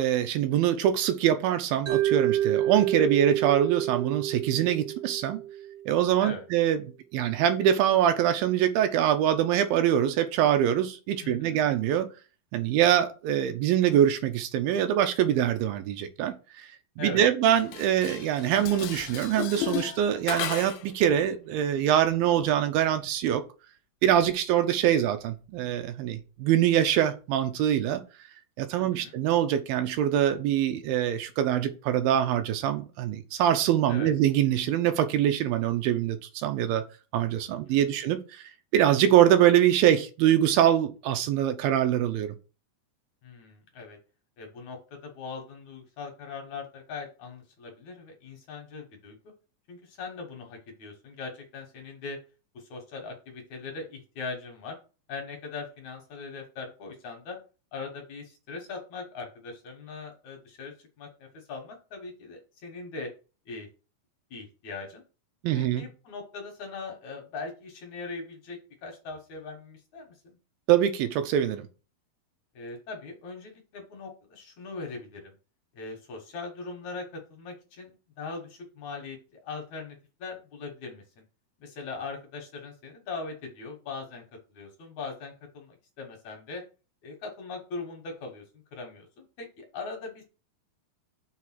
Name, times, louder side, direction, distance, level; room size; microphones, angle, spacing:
voice 1, 0.0-5.4 5.9-6.9 7.1-12.1 12.5-16.7 17.0-23.4 24.0-28.0 28.6-36.8 37.1-38.4 38.7-42.3 65.4-65.8 70.7-71.7, right 10 dB, 80° right, 2.5 m, -24 dB
Mallet percussion, 1.9-6.0, right 12 dB, 55° right, 1.4 m, -28 dB
voice 2, 11.2-11.7 17.0-17.2 28.7-29.2 33.9-34.1 37.7-37.8 43.2-44.0 44.4-49.2 49.7-52.2 52.5-54.8 55.1-57.4 57.7-63.1 63.5-63.7 64.3-65.0 65.6-70.4 72.6-75.3 75.7-77.9 78.2-81.2 81.6-84.2 84.5-86.6 87.0-88.4 88.7-90.2, left 4 dB, 60° left, 2.2 m, -40 dB
Dishes pots and pans, 17.6-21.0, left 14 dB, 80° left, 2.0 m, -35 dB
6.2 x 3.4 x 5.8 m
omnidirectional pair, 4.1 m